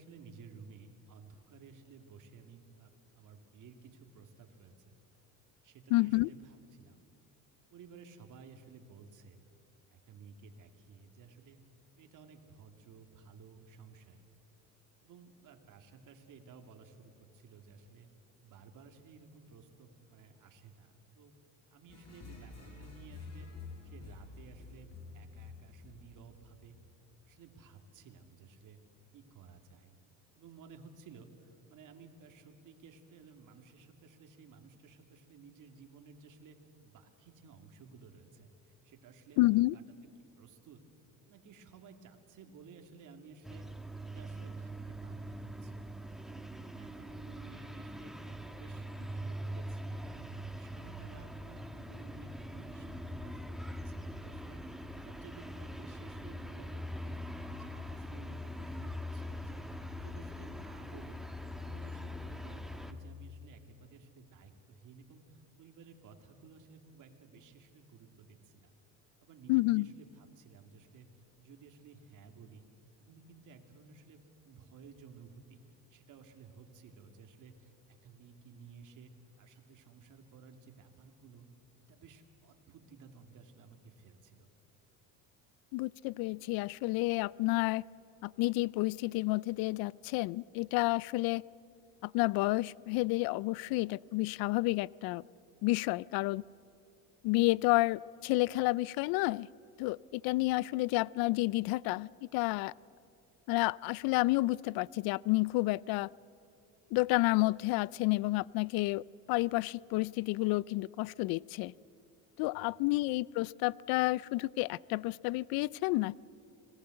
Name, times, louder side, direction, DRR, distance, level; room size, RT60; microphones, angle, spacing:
voice 1, 0.0-5.0 5.6-7.0 7.7-9.4 9.9-11.6 12.0-14.2 15.0-18.1 18.4-21.3 21.7-23.5 23.8-26.8 27.2-28.8 29.1-29.9 30.4-39.8 40.4-40.8 41.3-43.7 44.1-45.8 46.3-48.1 48.4-57.2 57.6-59.7 59.9-61.2 61.6-68.7 69.2-71.1 71.4-72.7 73.0-75.6 75.9-77.7 78.0-79.1 79.4-81.5 81.9-84.5 112.5-112.9, right 5 dB, 55° right, 5 dB, 2.7 m, -55 dB
voice 2, 5.9-6.3 39.4-39.7 69.5-69.9 85.7-87.8 88.2-91.4 92.0-95.2 95.6-96.4 97.2-99.5 99.8-102.7 103.5-106.1 106.9-109.0 109.3-111.7 112.4-116.2, left 21 dB, 75° left, 24 dB, 0.5 m, -30 dB
sound 1, 21.9-26.9, left 4 dB, 45° left, 7.2 m, -49 dB
sound 2, 43.4-62.9, equal, ahead, 1.4 m, -42 dB
26.5 x 19.0 x 7.9 m, 2.5 s
cardioid pair, 100°, 37 cm